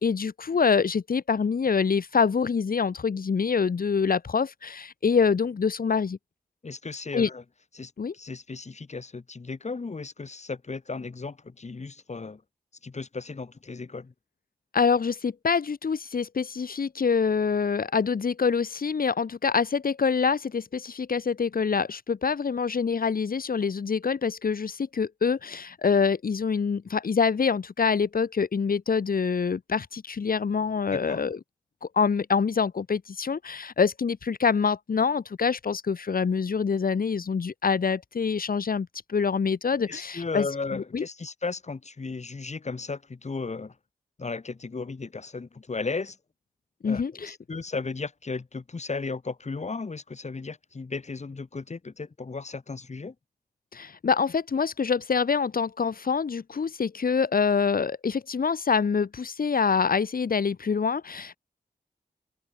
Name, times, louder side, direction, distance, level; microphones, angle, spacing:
voice 1, 0.0-6.2 7.1-7.3 8.0-8.1 14.7-31.4 31.8-40.5 40.7-41.1 46.8-47.3 53.7-61.4, left 5 dB, 75° left, 3.1 m, -25 dB
voice 2, 6.6-7.4 7.8-12.4 12.8-14.1 30.9-31.3 39.9-43.7 44.2-46.2 46.8-53.1, left 4 dB, 50° left, 4.1 m, -35 dB
wide cardioid pair, 80°, 15 cm